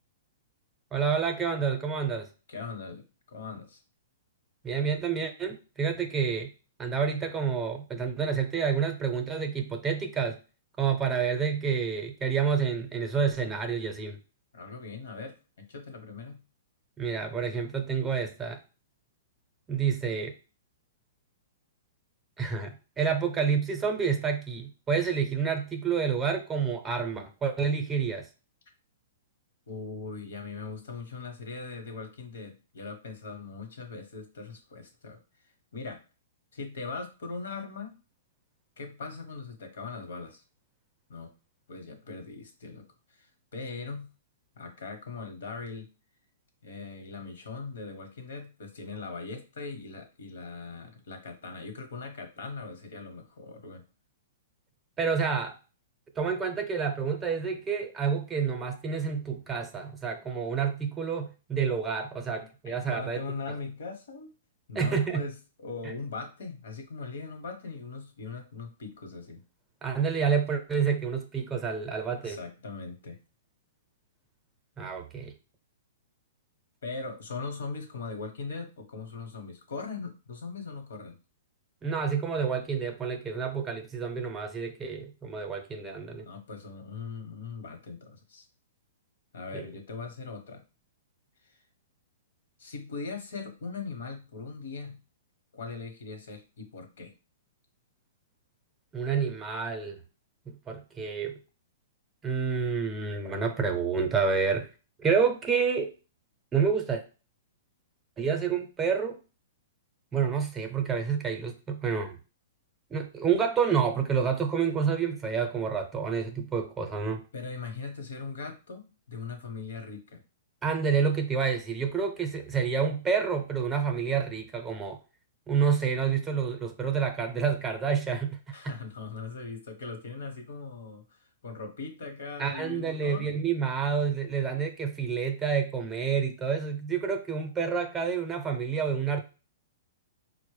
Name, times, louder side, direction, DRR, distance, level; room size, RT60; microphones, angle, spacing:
voice 1, 0.9-2.3 4.6-6.5 6.8-10.4 10.8-14.2 17.0-18.6 19.7-20.3 22.4-28.3 55.0-55.5 56.2-63.2 64.7-65.2 69.8-72.4 74.8-75.3 81.8-86.3 89.5-89.7 98.9-100.0 100.5-101.3 102.2-104.7 105.0-105.9 106.5-107.0 108.2-109.2 110.1-112.2 112.9-117.2 120.6-125.0 125.5-128.5 132.4-139.2, right 6 dB, 20° right, 5 dB, 0.6 m, -28 dB
voice 2, 2.5-3.8 14.5-16.4 29.7-35.2 35.7-36.0 36.5-37.9 38.8-40.4 41.1-41.3 41.7-44.1 44.6-45.9 46.6-53.8 62.6-64.3 64.7-69.4 72.2-73.2 76.8-81.2 86.2-88.5 89.3-90.6 91.4-91.6 92.6-95.0 95.5-97.1 117.3-120.2 128.5-133.3, left 4 dB, 80° left, 6 dB, 1.0 m, -40 dB
4.3 x 2.0 x 3.2 m, 0.33 s
hypercardioid pair, 135°, 0 cm